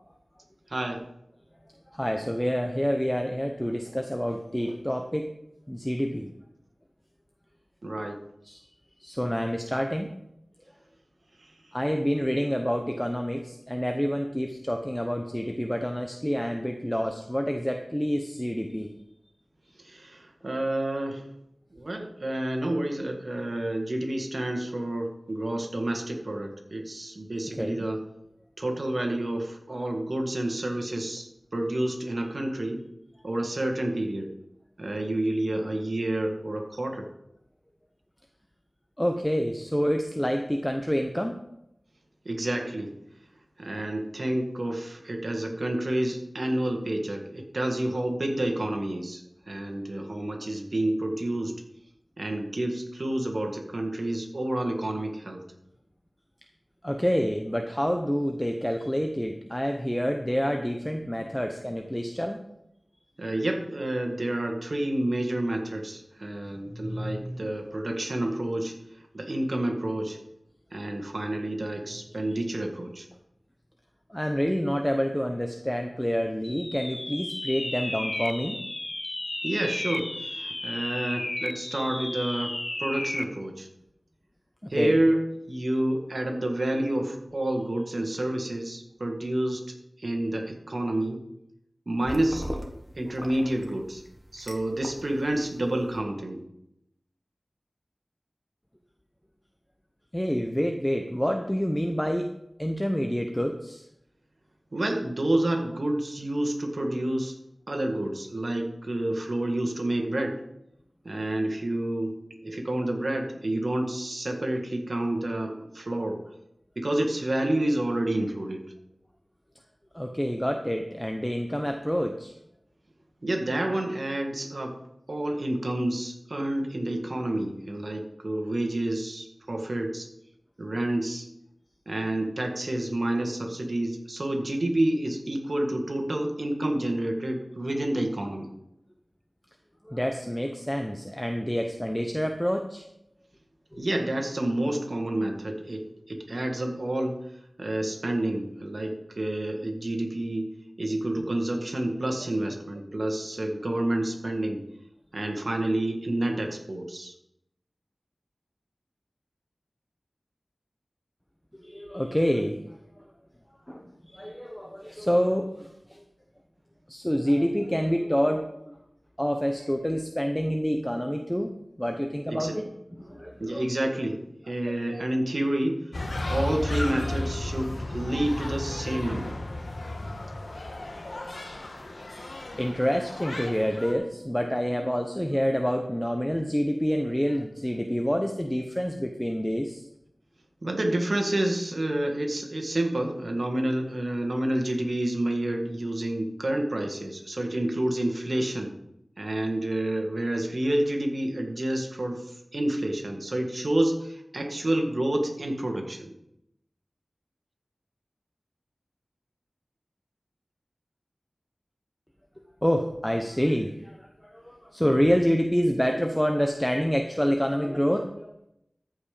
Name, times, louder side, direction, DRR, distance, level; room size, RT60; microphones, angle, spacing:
voice 1, 0.7-1.0 7.8-8.2 11.4-11.5 19.8-21.3 21.7-28.0 28.6-31.3 31.5-32.8 33.2-34.3 34.8-37.1 42.3-43.0 43.6-51.6 52.2-55.4 63.2-68.8 69.1-70.2 70.7-73.1 79.4-83.7 84.7-85.2 85.5-89.6 90.0-91.2 91.9-92.5 93.0-94.0 94.3-96.4 104.7-107.4 107.7-110.4 111.1-116.2 116.8-118.6 123.2-124.8 125.1-130.1 130.6-131.3 131.9-138.5 143.8-147.2 147.6-154.7 155.1-157.1 172.3-172.6 173.4-174.2 174.5-176.0 176.3-179.4 190.6-198.7 199.2-206.1, right 1 dB, 65° right, 3 dB, 1.8 m, -29 dB
voice 2, 1.9-5.3 5.7-6.3 8.5-8.6 9.0-10.1 11.7-18.9 27.6-27.9 39.0-41.4 56.8-62.4 66.2-66.3 66.7-67.5 74.1-78.6 84.6-85.0 100.1-102.3 102.6-103.8 119.9-122.3 139.8-142.8 143.7-143.9 161.6-162.6 163.7-166.0 166.9-168.8 169.2-171.5 171.8-172.7 173.0-173.6 174.7-174.8 182.6-189.9 212.6-218.3, equal, 10° left, 4 dB, 0.8 m, -27 dB
sound 1, 76.4-83.4, left 1 dB, 35° left, 0.4 m, -33 dB
sound 2, 92.0-96.0, equal, 10° right, 1.4 m, -41 dB
sound 3, 175.9-183.9, left 2 dB, 75° left, 1.2 m, -34 dB
14.0 x 5.3 x 5.1 m, 0.81 s
wide cardioid pair, 55°, 0 cm